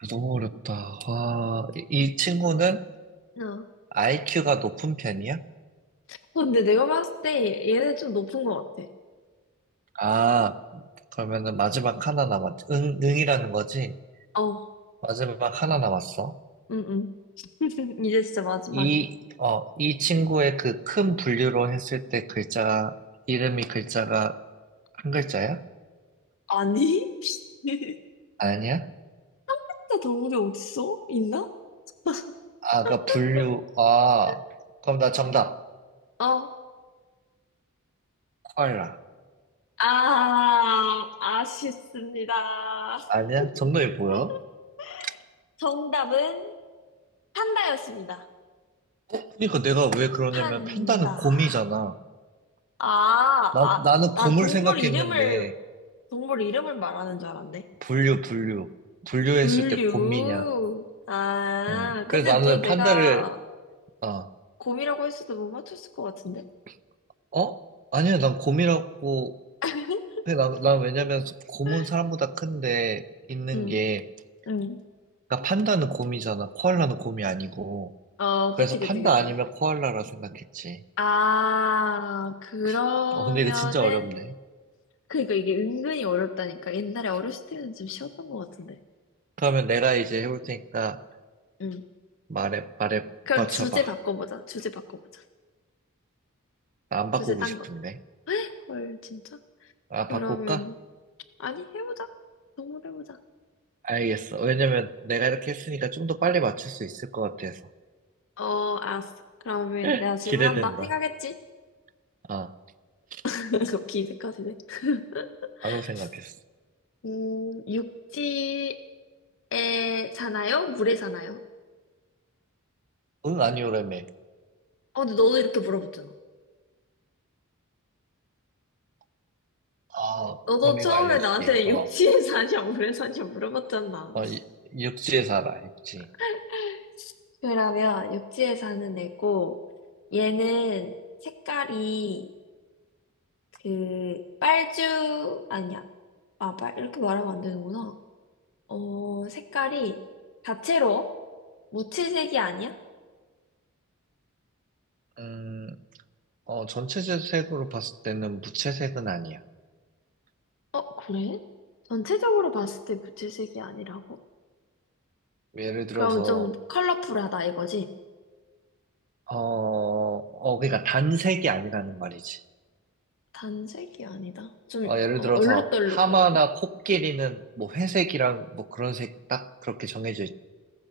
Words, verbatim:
너무 어렵다. 아, 이, 이 친구는 어. 아이큐가 높은 편이야? 어, 근데 내가 봤을 때 얘는 좀 높은 것 같아. 아, 그러면은 마지막 하나 남았, 응, 응이라는 거지? 어, 마지막 하나 남았어. 응, 응. 이제 진짜 마지막이야. 이, 어, 이 친구의 그 큰 분류로 했을 때 글자, 이름이 글자가 한 글자야? 아니? 아니야? 진짜 덩어리 어딨어? 있나? 아, 그 분류, 아, 그럼 나 정답. 어. 콜라. 아, 아쉽습니다. 아니야? 정답이 뭐야? 정답은 판다였습니다. 그러니까 내가 왜 그러냐면 판다. 팬다는 곰이잖아. 아, 나, 아, 나는 나 곰을 동물 생각했는데 이름을, 동물 이름을 말하는 줄 알았네. 분류, 분류. 분류했을 때 곰이냐. 분류. 아, 어. 그래서 근데 또 나는 판다를, 내가 어, 곰이라고 했어도 못 맞췄을 것 같은데? 어? 아니야, 난 곰이라고. 근데 난, 난 왜냐면 곰은 사람보다 큰데 있는 응, 게, 응. 그러니까 판다는 곰이잖아. 코알라는 곰이 아니고. 어, 그치, 그래서 그치, 판다 그치. 아니면 코알라라 생각했지. 아, 어, 근데 이거 진짜 그러면은, 어렵네. 그러니까 이게 은근히 어렵다니까. 옛날에 어렸을 때는 좀 쉬웠던 것 같은데. 그러면 내가 이제 해볼 테니까 응. 말해, 말해, 그럼 주제 맞춰봐. 바꿔보자. 주제 바꿔보자. 나 안 주제 바꾸고 딴 거. 싶은데. 헐, 진짜? 아, 바꿀까? 그러면, 아니, 해보자. 동물 해보자. 알겠어. 왜냐면 내가 이렇게 했으니까 좀 더 빨리 맞출 수 있을 것 같아서. 어, 알았어. 그러면 내가 질문한다. 기대된다. 생각했지? 아, 그 기대까지네. 바로 생각했어. 음, 육지에 사나요? 물에 사나요? 응, 아니오라며. 어, 근데 너도 이렇게 물어봤잖아. 아, 너도 범위를 처음에 알려줄게. 나한테 어, 육지에 사냐, 물에 사냐 물어봤잖아. 어, 이- 육지에 살아, 육지. 그러면 육지에 사는 애고, 얘는 색깔이 그 빨주 아니야. 아, 빨 이렇게 말하면 안 되는구나. 어, 색깔이 다채로워? 무채색이 아니야? 음, 어, 전체적으로 봤을 때는 무채색은 아니야. 어, 그래? 전체적으로 봤을 때 무채색이 아니라고? 예를 그럼 좀 들어서, 컬러풀하다 이거지? 어, 어, 그러니까 단색이 아니라는 말이지. 단색이 아니다. 좀 어, 예를 어, 들어서 얼룩덜룩해. 하마나 코끼리는 뭐 회색이랑 뭐 그런 색 딱 그렇게 정해져 있,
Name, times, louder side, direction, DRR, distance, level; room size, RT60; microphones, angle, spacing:
voice 1, 0.0-2.8 3.9-5.4 10.0-10.8 11.1-13.9 15.0-16.3 18.7-23.0 23.3-24.4 25.0-25.6 28.4-28.9 32.6-34.4 34.8-35.6 38.6-39.0 43.1-44.3 45.0-45.1 49.1-51.9 53.5-55.5 57.8-58.7 59.0-60.4 61.7-63.3 64.0-64.3 66.7-66.8 67.3-67.6 67.9-69.3 70.3-73.0 73.3-74.0 75.3-77.9 78.6-80.8 82.6-82.8 83.1-84.3 89.4-91.0 92.3-93.9 96.9-97.9 99.9-100.7 103.8-107.6 109.8-110.9 112.3-112.5 113.1-113.2 115.6-116.3 123.2-124.0 129.9-131.9 134.1-134.4 134.7-136.1 155.2-155.8 156.5-159.4 165.5-166.5 169.3-172.4 174.8-180.3, right 4 dB, 35° right, 14 dB, 0.5 m, -26 dB
voice 2, 6.1-8.9 14.3-14.6 16.7-17.1 17.4-18.9 26.5-27.4 27.6-28.0 29.5-29.6 29.9-31.5 32.1-32.2 32.8-33.4 34.3-34.4 36.2-36.5 39.8-43.1 43.4-43.5 44.1-44.4 44.8-45.2 45.6-46.5 47.3-48.2 50.3-51.6 52.8-53.8 54.2-55.5 56.1-57.6 59.4-63.3 64.6-66.4 69.6-70.0 71.7-71.9 73.5-73.8 74.5-74.8 78.2-79.3 81.0-84.0 85.1-88.8 91.6-91.8 93.3-94.8 97.3-97.6 98.3-99.2 100.1-100.7 101.4-102.1 102.6-103.2 108.4-109.1 109.5-111.4 113.2-116.1 117.0-118.8 119.5-121.4 124.9-126.1 130.5-134.3 136.2-137.1 137.4-139.5 140.1-140.9 141.2-142.2 143.6-145.8 146.4-148.0 148.7-150.0 150.4-151.1 151.7-152.7 160.7-161.4 161.9-164.0 165.9-167.9 173.3-174.9 175.2-176.1, left 5 dB, 60° left, 11 dB, 0.5 m, -27 dB
15.5 x 14.0 x 6.5 m, 1.4 s
head